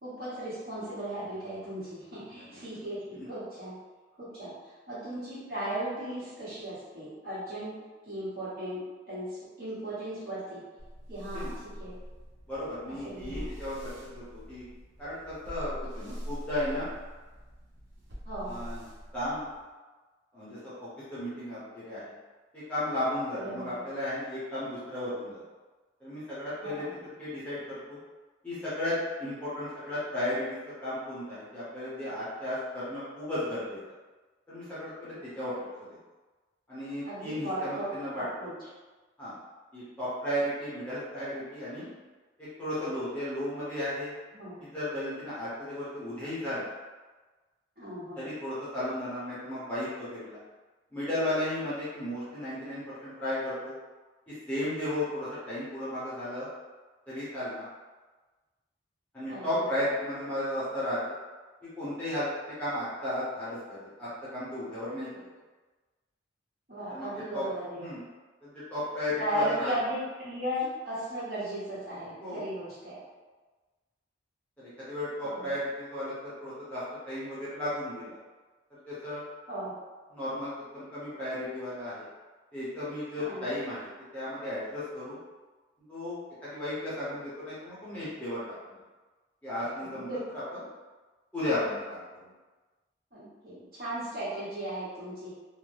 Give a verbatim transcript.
खूपच responsible habit आहे तुमची. सिरियसली खूप छान, खूप छान. मग तुमची प्रायोरिटी लिस्ट कशी असते? अर्जंट की इम्पोर्टन्टन्स इम्पोर्टन्सवरती? की हां, नाही, ठीक आहे, बरोबर. मी असं काही? हेही त्याच्यावर लक्ष ठेवतो, की कारण कसं होते ना, खूपदा आहे ना, हो, अ, काम, अ, जसं ऑफिसचं मीटिंग वगैरे आहे, ते काम लांबून जाते. मग बरोबर. आपल्याला आहे ना, एक काम दुसऱ्यावर होऊन जाते. तर मी सगळ्यात पहिले हो, त्याच्यात हे डिसाईड करतो, की सगळ्यात इम्पोर्टंट, सगळ्यात प्रायोरिटीचं काम कोणतं आहे, जे आपल्याला जे आजच्या आज करणं खूपच गरजेचं आहे. तर मी सगळ्यात पहिले त्याच्यावर लक्ष देतो आणि अगदी तीन हिस्स्यामध्ये बॉटम अप त्यांना वाटतो. अप्रोच. हां, की टॉप प्रायोरिटी, मिडल प्रायोरिटी आणि एक थोडंसं लो. जे लोमध्ये आहे, हो, की जर गलतीनं आजच्या जागेवर ते उद्याही झालं, हां, हां. तरी थोडंसं चालून जाणार, नाही तर मग वाईफ वगैरेला. मिडलवाल्याही मध्ये की mostly ninety nine percent try करतो, की सेम डे हो, थोडंसं टाइम पुढं मागं झालं तरी चालणार. आणि टॉप अगदी. प्रायोरिटीमध्ये माझं असं राहते, की कोणत्याही हालतीत ते काम आजचं आज झालंच पाहिजे. आजचं काम ते उद्यावर नाही करू शकत. वाह! तर मग जे अगदी टॉप बरोबर आहे. हं, तर जे टॉप प्रायोरिटीवालं प्रायोरिटी राहते. अगदी क्लिअर असणं गरजेचंच आहे. हो. खरी गोष्ट आहे. तर एखादी वेळ टॉप हो, प्रायोरिटीजवालं जर थोडंसं जास्त टाइम वगैरे लागून गेला, तर त्याचं हो. नॉर्मल एकदम कमी प्रायोरिटीवालं आहे, त्याचं मी जे हां, टाइम आहे ते त्यामध्ये ॲडजस्ट करून जो एखादी वाईफला सांगून देतो, नाही तर मग तो नेक्स्ट डेवर टाकून देतो, की आज नाही जमलं गुड. तर आपण उद्या आपण हे काम करून घेऊ. ओके. छान स्ट्रॅटेजी आहे तुमची.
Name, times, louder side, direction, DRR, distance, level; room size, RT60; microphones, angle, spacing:
voice 1, 0.0-3.7 4.2-4.5 4.9-7.7 8.0-10.6 11.1-11.9 13.0-13.4 18.2-18.6 23.3-23.8 26.6-27.1 37.0-37.9 38.1-38.5 44.3-44.7 47.8-48.2 59.3-59.7 66.7-67.8 69.2-73.0 75.2-75.5 79.5-79.8 83.2-83.4 90.1-90.2 93.1-95.3, right 1 dB, 50° right, -11 dB, 1.3 m, -36 dB
sound 1, 10.8-19.7, equal, 75° right, 0.6 m, -43 dB
voice 2, 12.5-14.6 15.0-16.9 18.4-18.8 19.1-19.5 20.3-22.1 22.5-25.4 26.0-26.9 27.2-28.0 28.4-33.8 34.5-35.7 36.7-38.5 39.2-39.3 39.7-41.9 42.4-44.1 44.6-46.7 48.2-50.4 50.9-53.7 54.3-56.5 57.1-57.6 59.1-61.0 61.8-62.3 62.6-65.3 66.9-67.4 67.8-68.0 68.4-69.7 72.2-72.4 74.6-78.2 78.7-79.2 80.1-82.0 82.5-83.9 84.1-85.2 85.8-88.8 89.4-90.6 91.3-92.3, left 1 dB, 5° left, -12 dB, 0.8 m, -34 dB
2.5 x 2.1 x 3.2 m, 1.3 s
head